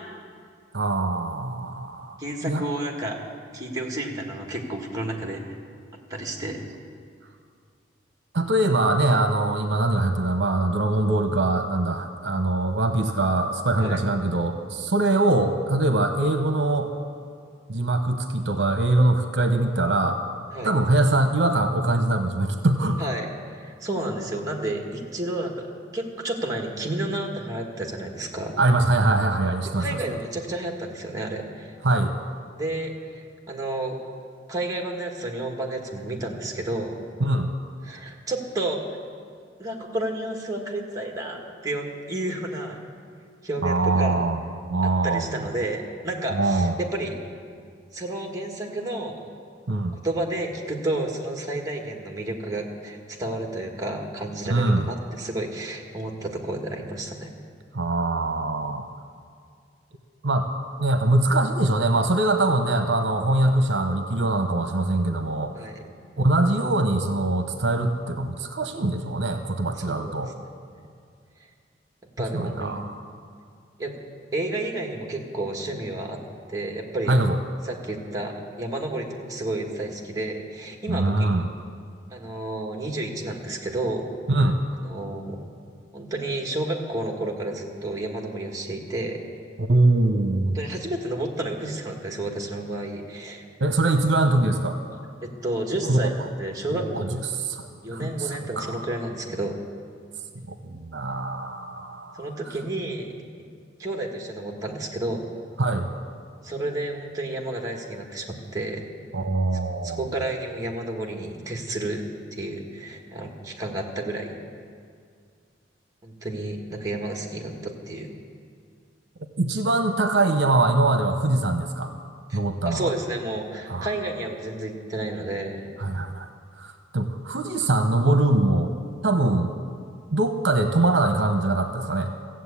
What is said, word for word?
ああ、いや、検索をなんか聞いてほしいみたいなの結構僕の中であったりして。例えばね、あの、今何が流行ってるのは、まあ、あのドラゴンボールか、なんだ、あの、ワンピースか、スパイファミはい。か知らんけど、それを、例えば英語の字幕付きとか、英語の吹き替えで見たら、はい。多分、林さん違和感お感じになるんでしょうね、きっと。はい。そうなんですよ。なんで、一度なんか、結構ちょっと前に君の名はって流行ったじゃないですか。あります。はいはいはいはいはい、知っで、てます、知ってます。海外でめちゃくちゃ流行ったんですよね、あれ。はい。で、あの、海外版のやつと日本版のやつも見たんですけど、うん。ちょっと、うわ、ここのニュアンス分かりづらいなっていうようなあ表現とかあったりしたのあ、で、なんか、やっぱあり、その原作のあ、うん。言葉で聞くと、その最大限の魅力が伝わるというか、感じられるかなうん。ってすごい思ったところでありましたね。ああ。まあね、やっぱ難しいんでしょうね。まあそれが多分ね、あとあの翻訳者の力量なのかもしれませんけども、はい。同じようにその伝えるっていうのは難しいんでしょうね。言葉違うと。そうですね。やっぱでも、面白いな。うん。いや、映画以外にも結構趣味はあって、やっぱはい、どうりぞ。さっき言った山登りとかすごい大好きで、うー今僕、ん。あのー、にじゅういちなんですけど、うん。あのー本当に小学校の頃からずっと山登りをしていて、お本当にー。初めて登ったのが富士山だったんですよ、私の場合。え、それいつぐらいの時ですか？えっと、10子供か。歳なんで、小学おー、10校よねん、歳か。5年とかそのくらいなんですけど、すごいなその時に、兄弟と一緒に登ったんですけど、ぁ。はい。それで本当に山が大好きになってしまって、あそ、そこから山登りに徹するっていうあの期間があったぐらい、本当になんか山が好きになったっていう。ー。一番高い山は今までは富士山ですか？登ったあ、のは。そうですね。もう、海外にはあ全然行ってないので、はいはいはい。でも、富士山登るんも、多分、どっかで止まらない感じじゃなかったですかね。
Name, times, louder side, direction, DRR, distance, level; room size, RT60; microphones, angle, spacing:
voice 1, 0.7-2.6 8.3-16.9 17.7-20.2 20.6-23.0 28.6-30.0 31.8-32.1 37.2-37.5 43.6-44.4 44.7-45.3 46.3-46.8 49.7-49.9 54.5-54.9 57.7-58.9 60.2-60.5 60.8-65.5 66.2-70.3 72.3-73.0 77.1-77.4 80.9-81.5 84.3-84.6 89.6-90.6 93.6-94.8 95.9-96.0 96.7-98.8 100.5-102.3 105.6-105.9 109.1-110.1 119.4-121.9 122.3-122.9 123.7-123.9 125.8-126.3 126.6-128.7 129.0-129.5 130.1-132.1, right 2 dB, 70° right, 7 dB, 0.8 m, -23 dB
voice 2, 2.2-3.2 3.5-5.4 6.1-6.6 13.8-14.0 20.5-20.7 23.0-25.7 25.9-28.6 29.8-31.7 32.5-34.0 34.5-37.0 37.8-38.8 39.6-42.8 43.4-44.2 44.8-47.1 47.9-49.2 50.0-57.3 65.5-65.8 69.9-70.2 72.2-72.8 73.8-73.9 74.3-76.2 76.5-77.2 77.6-81.3 82.1-84.1 84.8-85.4 85.9-89.2 90.5-93.4 95.2-97.1 97.8-99.6 102.2-103.2 103.8-105.3 106.4-108.9 109.8-112.0 112.3-114.4 116.0-118.1 122.3-125.7, right 2 dB, 20° right, 1 dB, 1.5 m, -31 dB
15.0 x 7.7 x 8.3 m, 2.2 s
head